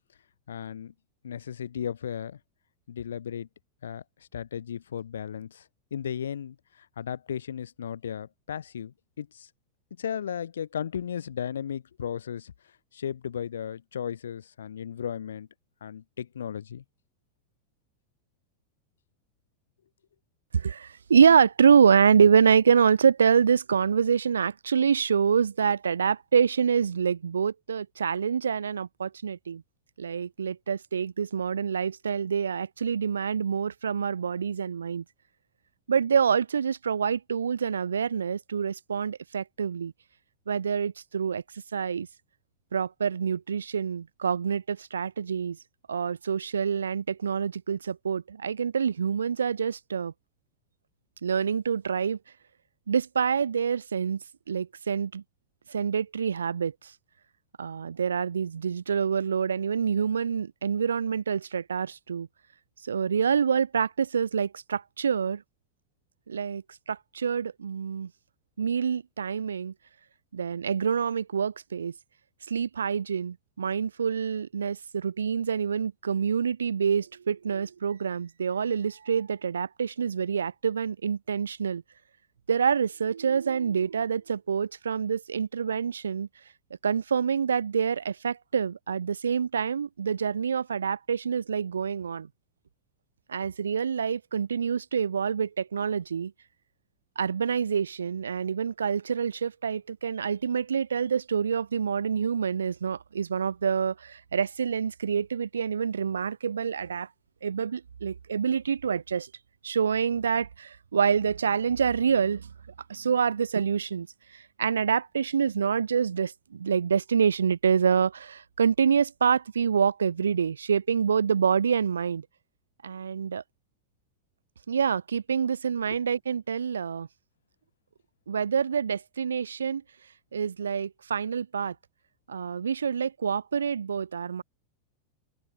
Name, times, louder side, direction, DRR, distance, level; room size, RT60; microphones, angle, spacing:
voice 1, 0.5-0.9 1.2-2.4 2.9-3.5 3.8-4.0 4.3-9.5 10.0-12.5 12.9-15.5 15.8-16.8, left 8 dB, 65° left, 5.4 m, -35 dB
voice 2, 20.5-29.6 30.0-35.0 35.9-39.9 40.5-41.4 41.7-42.1 42.7-45.6 45.9-50.1 51.2-52.2 52.9-54.2 54.5-55.2 55.7-56.7 57.6-62.3 62.8-65.4 66.3-66.6 66.9-68.1 68.6-69.7 70.3-71.9 72.5-81.8 82.5-86.3 86.8-92.3 93.3-96.3 97.2-107.1 107.4-109.3 109.6-112.5 112.9-114.1 114.6-122.2 122.8-123.4 124.7-127.1 128.3-129.8 130.3-131.7 132.3-134.4, right 7 dB, 70° right, 1.0 m, -26 dB
open air
figure-of-eight pair, 90°, 0 cm